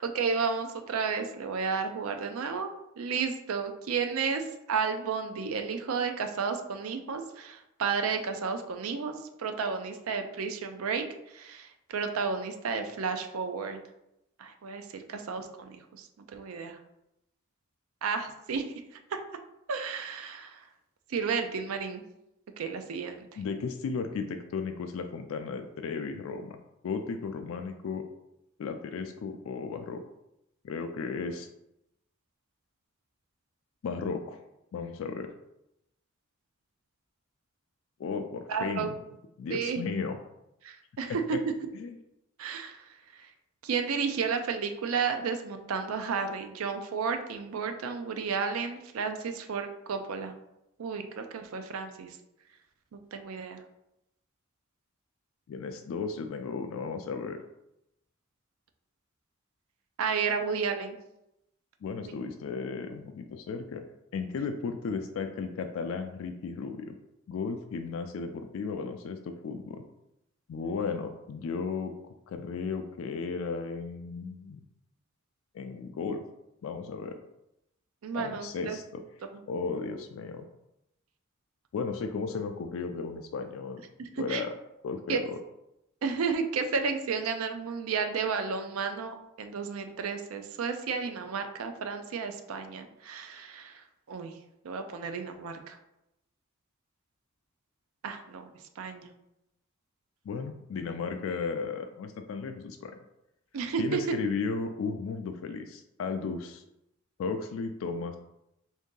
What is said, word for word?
Ok, vamos otra vez. Le voy a dar jugar de nuevo. Listo. ¿Quién es Al Bundy? El hijo de Casados con Hijos, padre de Casados con Hijos, protagonista de Prison Break, protagonista de Flash Forward. Ay, voy a decir Casados con Hijos. No tengo idea. Ah, sí. Sirve del Tin Marín. Ok, la siguiente. ¿De qué estilo arquitectónico es la Fontana de Trevi, Roma? ¿Gótico, románico, plateresco o barroco? Creo que es barroco. Vamos a ver. Oh, por fin. Barroco. Dios Sí. mío. ¿Quién dirigió la película Desmontando a Harry? John Ford, Tim Burton, Woody Allen, Francis Ford Coppola. Uy, creo que fue Francis. No tengo idea. Tienes dos, yo tengo uno. Vamos a ver. Ah, era Woody Allen. Bueno, estuviste un poquito cerca. ¿En qué deporte destaca el catalán Ricky Rubio? Golf, gimnasia deportiva, baloncesto, fútbol. Bueno, yo creo que era en, en golf. Vamos a ver. Bueno, Baloncesto. de- Oh, Dios mío. Bueno, sí, ¿cómo se me ocurrió que un español fuera golfeador? ¿Qué, ¿Qué selección ganó el Mundial de Balonmano en dos mil trece? Suecia, Dinamarca, Francia, España. Uy, le voy a poner Dinamarca. Ah, no, España. Bueno, Dinamarca no está tan lejos de España. ¿Quién escribió Un Mundo Feliz? Aldous Huxley, Thomas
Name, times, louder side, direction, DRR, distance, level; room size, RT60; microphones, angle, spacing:
voice 1, 0.0-2.7 3.0-13.8 14.4-16.8 18.0-18.8 19.7-20.7 21.1-22.0 22.6-23.3 38.5-38.9 39.5-39.8 40.6-41.4 42.4-43.3 43.6-50.3 50.8-52.2 52.9-53.6 60.0-61.0 62.0-62.2 78.0-78.8 79.3-79.4 84.0-84.5 85.1-85.2 86.0-94.3 94.6-95.8 98.0-98.5 98.8-99.1 103.5-104.0, right 5 dB, 85° right, 6 dB, 0.4 m, -32 dB
voice 2, 23.4-26.6 26.8-28.0 28.6-30.0 30.6-31.5 33.8-34.4 34.7-35.3 38.0-38.9 39.4-40.2 41.1-41.4 41.7-42.0 55.5-57.4 61.8-63.8 64.1-67.0 67.3-69.8 70.5-71.9 72.3-74.6 75.5-76.2 76.6-77.2 78.1-79.0 79.5-80.4 81.7-83.8 84.2-84.6 84.8-85.4 100.3-102.9 103.8-106.6 107.2-108.2, left 5 dB, 70° left, 6 dB, 0.3 m, -35 dB
3.6 x 2.7 x 3.7 m, 0.86 s
head